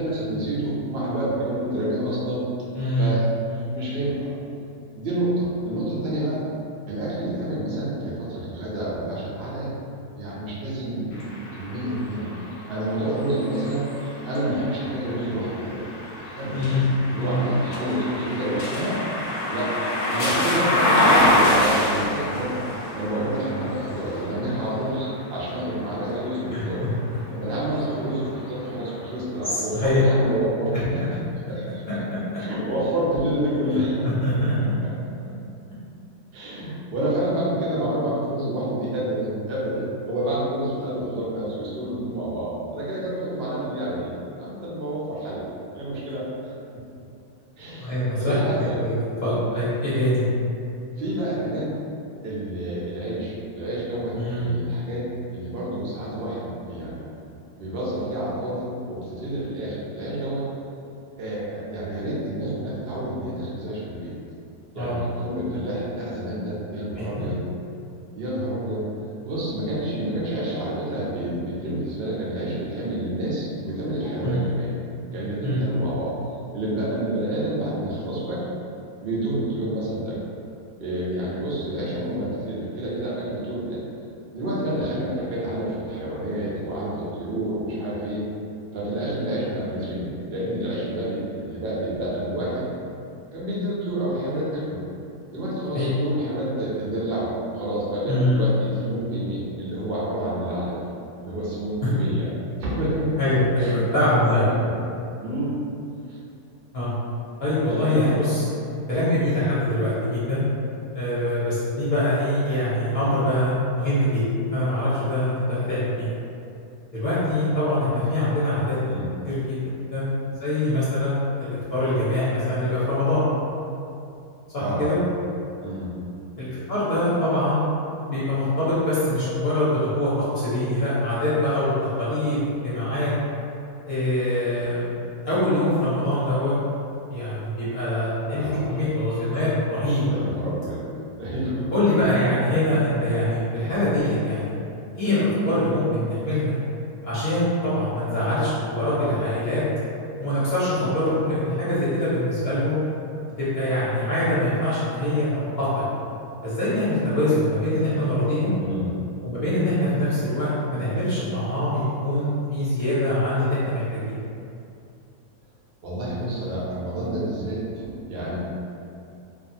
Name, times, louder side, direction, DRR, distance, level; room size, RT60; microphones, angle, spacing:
voice 1, 0.0-2.5 2.9-3.3 3.7-4.1 4.9-6.4 6.9-9.7 10.1-12.3 12.7-13.9 14.3-15.8 16.4-19.0 19.5-19.7 20.1-22.5 22.9-26.8 27.3-31.0 31.5-31.8 32.4-34.1 36.3-44.1 44.4-45.4 45.7-46.8 47.6-47.9 48.2-48.8 49.3-49.5 50.9-51.7 52.2-57.0 57.6-60.4 61.1-64.1 64.7-67.4 68.1-68.8 69.2-74.7 75.1-76.1 76.5-78.4 79.0-80.2 80.8-83.8 84.3-88.2 88.7-92.7 93.3-94.8 95.3-100.8 101.2-102.3 102.6-103.3 103.6-103.8 104.2-104.7 105.2-105.6 106.1-106.2 107.7-108.1 118.8-119.1 124.6-124.9 125.6-125.9 138.3-138.8 140.1-140.9 141.2-141.6 158.5-158.9 165.8-168.5, right 1 dB, 65° right, -7 dB, 0.5 m, -28 dB
voice 2, 2.7-3.1 3.5-3.6 16.5-16.8 17.2-17.4 26.5-26.6 29.4-30.0 30.7-30.8 31.9-32.2 34.0-34.7 47.7-48.9 49.2-50.3 54.2-54.5 64.7-65.0 67.0-67.3 74.2-74.4 75.4-75.6 95.7-95.9 98.1-98.5 98.8-98.9 101.8-101.9 103.2-104.4 106.7-106.9 107.4-108.5 108.9-110.4 110.9-114.2 114.5-116.1 116.9-118.8 119.2-119.6 119.9-123.3 124.5-125.0 126.4-127.6 128.0-133.1 133.9-135.0 135.2-136.5 137.1-140.1 141.7-144.5 145.0-146.5 147.0-149.6 150.2-152.8 153.4-155.8 156.4-158.5 159.2-164.2, left 1 dB, 50° left, -11 dB, 0.8 m, -24 dB
sound 1, 11.1-27.1 27.6-28.8, left 1 dB, 75° left, 1.0 m, -26 dB
2.6 x 2.3 x 2.6 m, 2.6 s
omnidirectional pair, 1.7 m